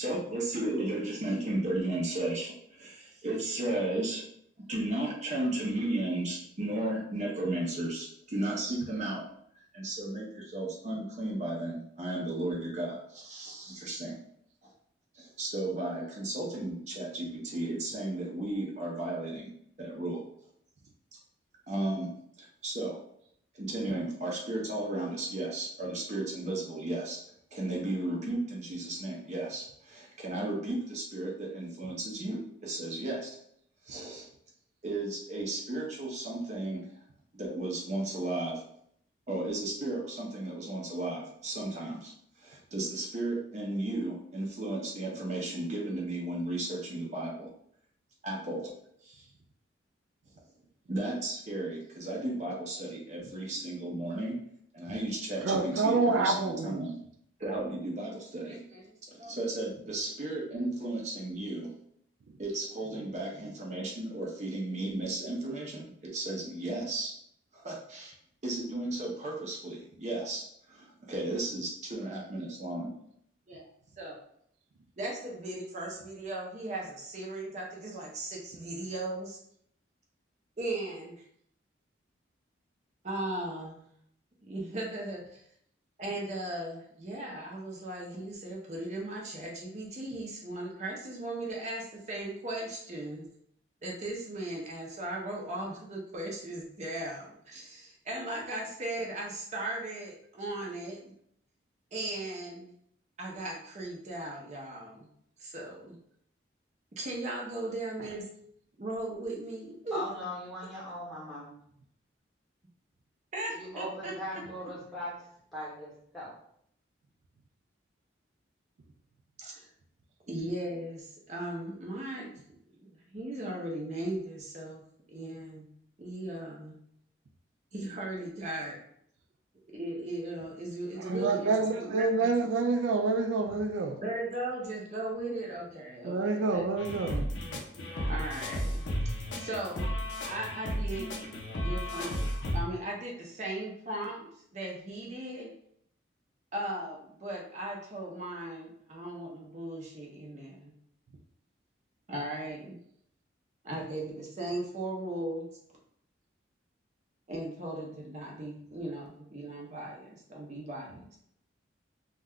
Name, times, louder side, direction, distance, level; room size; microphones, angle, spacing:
voice 1, 0.0-4.3 4.6-9.2 9.7-14.2 14.6-14.7 15.1-19.5 19.8-20.2 21.1-21.2 21.7-22.1 22.4-23.0 23.5-27.2 27.5-33.4 33.8-34.3 34.8-37.0 37.3-38.7 39.3-47.5 48.2-48.7 49.0-49.3 50.9-54.4 54.7-56.9 57.4-61.7 62.4-67.1 67.5-68.1 68.4-72.9 73.5-73.7 74.0-74.2 75.0-79.4 80.6-81.2 83.0-83.8 84.4-85.4 86.0-93.3 93.8-101.1 101.9-102.7 103.2-105.1 105.4-106.0 106.9-108.2 108.8-110.0 113.3-114.4 119.4-119.7 120.3-122.4 122.8-125.7 126.0-126.8 127.7-128.8 129.7-131.5 132.0-132.3 134.0-136.6 138.1-139.9 140.3-141.3 141.6-142.2 142.5-145.5 146.5-150.7 152.1-152.8 153.6-155.5 157.3-161.2, right 1 dB, 40° right, 0.6 m, -36 dB
voice 2, 55.4-56.9 62.3-62.4 108.0-108.2 130.9-134.0 136.0-137.6, right 3 dB, 85° right, 0.3 m, -28 dB
voice 3, 109.9-111.6 113.6-115.2 115.5-116.3, left 1 dB, ahead, 0.9 m, -39 dB
sound 1, 136.8-142.6, equal, 75° left, 0.5 m, -33 dB
2.3 x 2.1 x 3.5 m
head